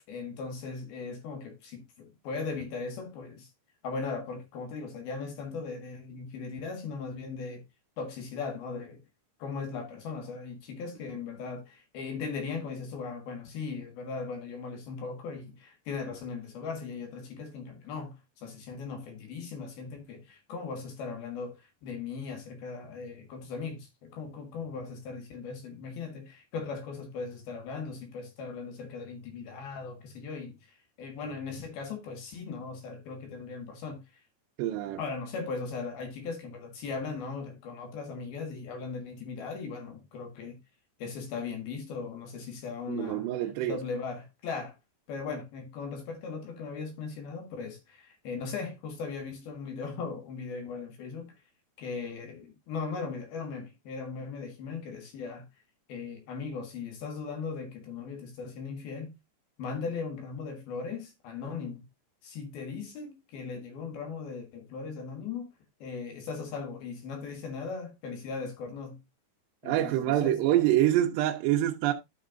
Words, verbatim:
Entonces, es como que si puede evitar eso, pues, ah, bueno, ahora, porque como te digo, o sea, ya no es tanto de, de infidelidad, sino más bien de toxicidad, ¿no? De cómo es la persona, o sea, hay chicas que en verdad eh, entenderían, como dices tú, ah, bueno, sí, es verdad, bueno, yo molesto un poco y tiene razón en desahogarse, y hay otras chicas que en cambio no, o sea, se sienten ofendidísimas, sienten que, ¿cómo vas a estar hablando de mí acerca eh, con tus amigos? ¿Cómo, cómo, cómo vas a estar diciendo eso? Imagínate qué otras cosas puedes estar hablando, si puedes estar hablando acerca de la intimidad o qué sé yo, y eh, bueno, en ese caso, pues sí, ¿no? O sea, creo que tendrían razón. Claro. Ahora, no sé, pues, o sea, hay chicas que en verdad sí hablan, ¿no? de- Con otras amigas y hablan de la intimidad y bueno, creo que eso está bien visto, no sé si sea una Normal entre ellos. doble vara, claro, pero bueno, eh, con respecto al otro que me habías mencionado, pues, eh, no sé, justo había visto un video, un video igual en Facebook, que, no, no era un video, era un meme, era un meme de He-Man que decía, eh, amigo, si estás dudando de que tu novio te está haciendo infiel, mándale un ramo de flores anónimo. Si te dice que le llegó un ramo de, de flores anónimo, eh, estás a salvo. Y si no te dice nada, felicidades, corno. Ay, qué madre. Entonces, Oye, ese está, ese está.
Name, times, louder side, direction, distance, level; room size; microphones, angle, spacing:
voice 1, 0.0-3.5 3.8-7.6 8.0-9.0 9.4-34.0 35.0-40.6 41.0-43.3 43.6-44.8 45.1-51.3 51.8-55.5 55.9-59.1 59.6-61.8 62.2-65.5 65.8-69.0 69.6-70.3, left 4 dB, 65° left, 3.3 m, -38 dB
voice 2, 34.6-35.0 42.9-43.8 69.6-71.9, right 13 dB, 75° right, 2.9 m, -26 dB
12.5 x 6.5 x 2.6 m
omnidirectional pair, 5.2 m